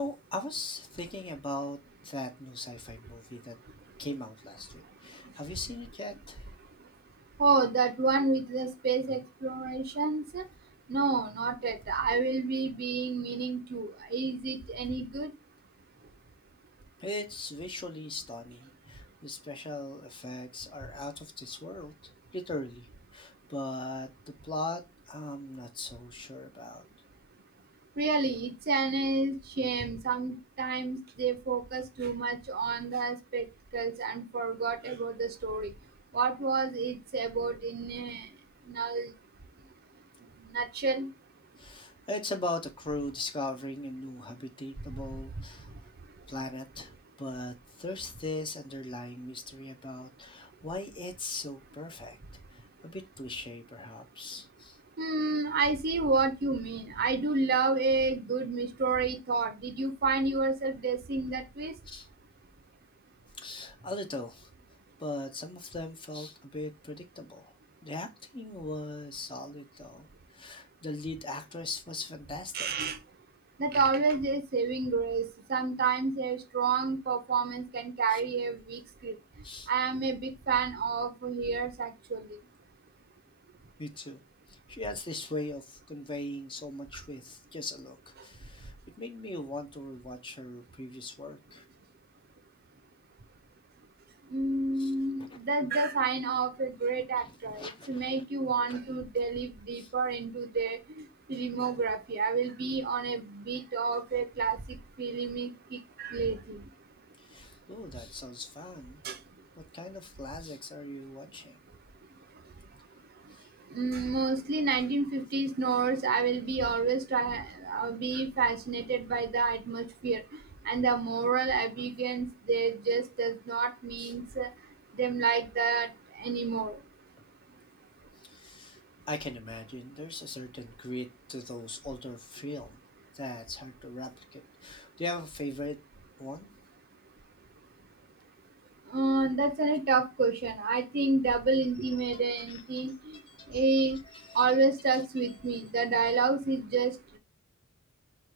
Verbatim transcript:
Oh, I was thinking about that new sci-fi movie that came out last week. Have you seen it yet? Oh, that one with the space explorations? No, not yet. I will be being meaning to. Is it any good? It's visually stunning. The special effects are out of this world, literally. But the plot, I'm not so sure about. Really, it's an a shame. Sometimes they focus too much on the spectacles and forgot about the story. What was it about in a null- nutshell? It's about a crew discovering a new habitable planet, but there's this underlying mystery about why it's so perfect. A bit cliche, perhaps. Hmm, I see what you mean. I do love a good mystery thought. Did you find yourself guessing that twist? A little, but some of them felt a bit predictable. The acting was solid though. The lead actress was fantastic. That always a saving grace. Sometimes a strong performance can carry a weak script. I am a big fan of hers actually. Me too. She has this way of conveying so much with just a look. It made me want to rewatch her previous work. Mm, that's the sign of a great actor. It's make you want to delve deeper into their filmography. I will be on a bit of a classic filmic kick lately. Oh, that sounds fun. What kind of classics are you watching? Mm, mostly nineteen fifties notes. I will be always try uh, be fascinated by the atmosphere and the moral ambiguance. There just does not means uh, them like that anymore. I can imagine there's a certain grit to those older films that's hard to replicate. Do you have a favorite one? Uh, that's a tough question. I think double intimacy eh, always stuck with me. The dialogues is just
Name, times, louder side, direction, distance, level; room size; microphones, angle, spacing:
voice 1, 0.0-3.5 4.0-6.4 17.0-21.9 22.3-22.9 23.1-26.9 41.6-45.7 46.3-46.9 47.2-52.2 52.5-54.8 61.9-62.1 63.4-64.5 65.0-67.5 67.8-68.1 68.3-70.1 70.3-72.9 78.1-78.2 79.4-79.7 83.8-84.2 84.7-91.6 94.8-94.9 95.2-95.3 97.1-98.2 98.7-98.8 99.8-99.9 107.3-109.0 109.6-111.6 113.3-113.4 124.0-124.1 128.3-128.8 129.1-132.8 133.1-135.8 136.2-136.5 142.3-142.8 143.4-143.5 144.1-144.4, left 2 dB, 25° left, 0.6 m, -39 dB
voice 2, 7.4-10.4 10.9-15.3 28.0-33.5 33.7-35.7 36.1-38.3 38.7-39.1 40.5-41.1 55.0-61.7 72.5-73.0 73.6-79.1 79.7-82.3 94.3-97.6 97.9-101.0 101.3-104.6 105.0-106.6 109.0-109.2 113.7-120.2 120.7-124.5 124.9-125.9 126.2-126.8 138.9-143.2 143.5-144.0 144.3-147.2, right 4 dB, 45° right, 0.6 m, -29 dB
4.9 x 2.3 x 4.4 m
head